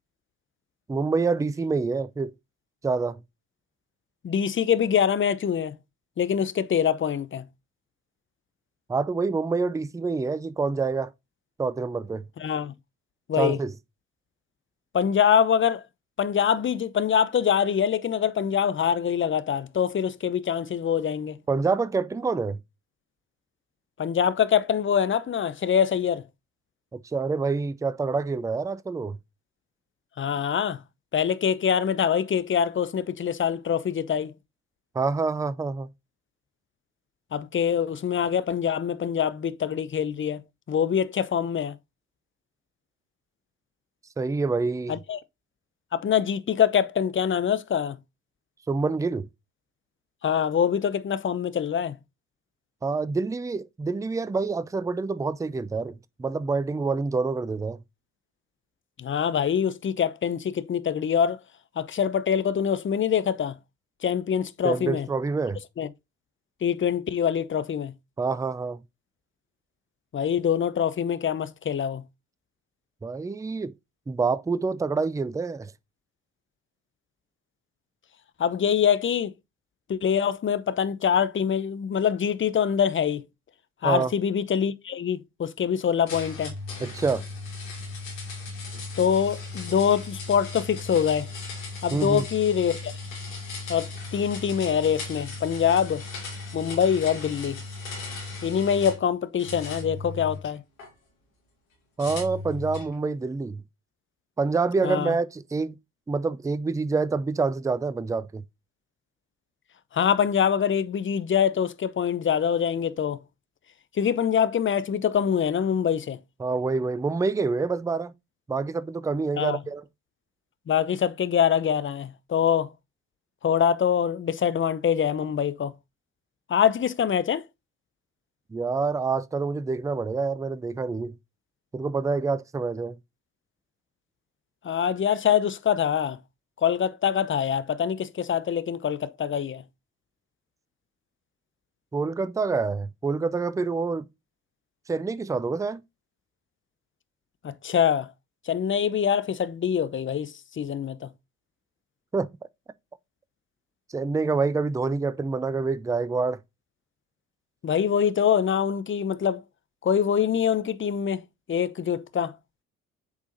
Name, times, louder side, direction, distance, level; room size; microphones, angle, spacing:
voice 1, 0.9-2.3 2.8-3.2 8.9-11.1 11.6-12.2 13.4-13.7 21.5-22.6 26.9-29.2 34.9-35.9 44.2-44.9 48.7-49.3 52.8-57.8 64.6-65.6 68.2-68.8 73.0-73.7 74.1-75.7 83.8-84.1 86.8-87.2 91.9-92.2 102.0-103.6 104.4-105.8 106.1-108.4 116.4-118.1 118.5-119.8 128.5-131.1 131.7-133.0 141.9-144.1 144.9-145.8 152.1-152.3 153.9-156.4, right 4 dB, 10° right, 0.5 m, -27 dB
voice 2, 4.2-5.7 6.2-7.4 12.4-12.7 13.3-13.6 14.9-15.8 16.2-21.4 24.0-26.2 30.2-30.8 31.1-34.3 37.3-40.4 40.7-41.7 44.9-45.2 45.9-48.0 50.2-52.0 59.0-61.4 61.8-63.6 64.0-65.1 65.8-65.9 66.6-67.9 70.1-72.0 78.4-79.3 79.9-83.2 83.8-86.5 89.0-91.3 91.8-92.9 93.7-96.0 96.5-97.6 98.4-100.6 104.8-105.1 109.9-113.2 114.0-116.2 119.4-119.6 120.7-122.7 123.4-125.7 126.5-127.4 134.6-136.2 136.6-139.6 147.4-148.1 148.5-151.1 157.6-159.4 159.8-161.2 161.5-162.3, left 8 dB, 30° left, 0.8 m, -24 dB
sound 1, 86.1-99.0 99.4-100.9 102.0-102.9, left 3 dB, 90° left, 2.4 m, -37 dB
8.0 x 4.8 x 2.6 m
hypercardioid pair, 55°, 40 cm